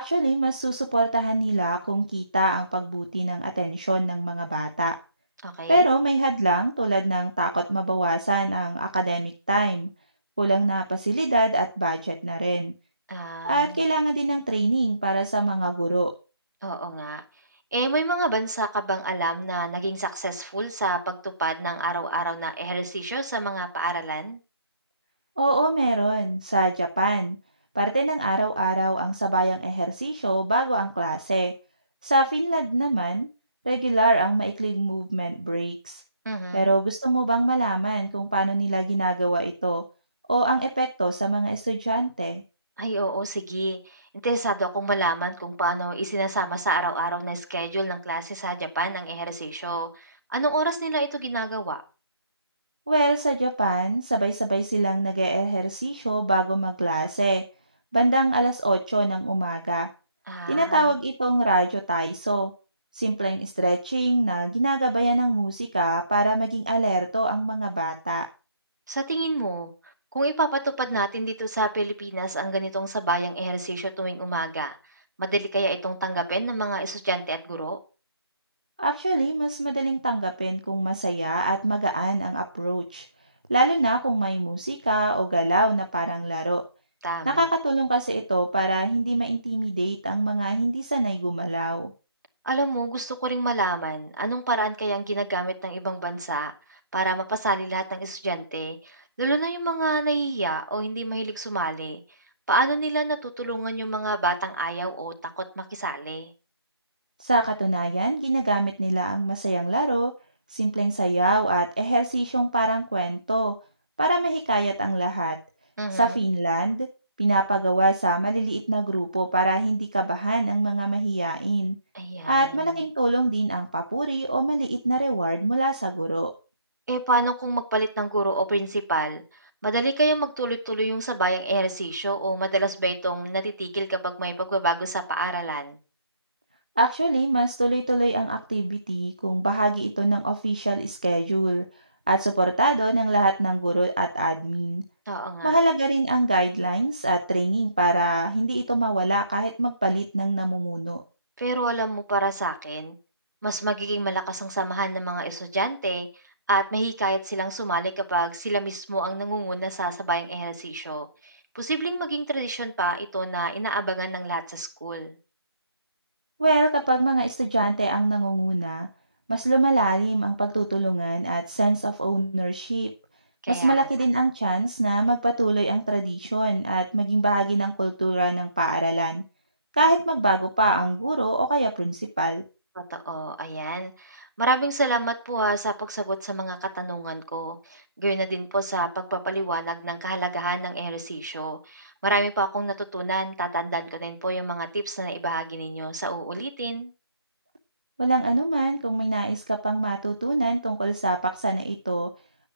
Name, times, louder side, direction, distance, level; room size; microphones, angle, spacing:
voice 1, 0.0-4.9 5.7-9.9 10.4-12.7 13.4-16.1 25.4-27.4 27.7-31.5 32.0-33.3 33.7-36.0 36.5-39.8 40.3-42.4 52.9-57.4 57.9-59.9 60.5-62.5 62.9-68.2 78.8-83.1 83.5-86.6 87.2-91.9 107.2-110.1 110.5-113.5 114.0-115.4 115.9-116.9 117.2-121.8 122.3-126.3 136.8-141.6 142.1-144.8 145.4-151.0 166.4-168.9 169.3-172.9 173.5-179.2 179.7-182.4 198.0-202.1, right 2 dB, 20° right, 0.6 m, -24 dB
voice 2, 5.4-5.9 13.1-13.8 16.6-17.2 17.7-24.4 36.3-36.7 42.8-51.8 60.3-60.9 68.9-69.7 70.1-74.8 75.2-77.8 87.0-87.5 92.4-96.5 96.9-102.0 102.5-106.3 115.8-116.3 121.9-122.7 126.9-129.2 129.6-135.8 145.1-145.6 151.4-152.9 153.4-156.1 156.5-165.2 173.4-173.9 182.9-196.9, right 2 dB, 45° right, 2.4 m, -27 dB
9.9 x 9.0 x 6.0 m
figure-of-eight pair, 170°, 14 cm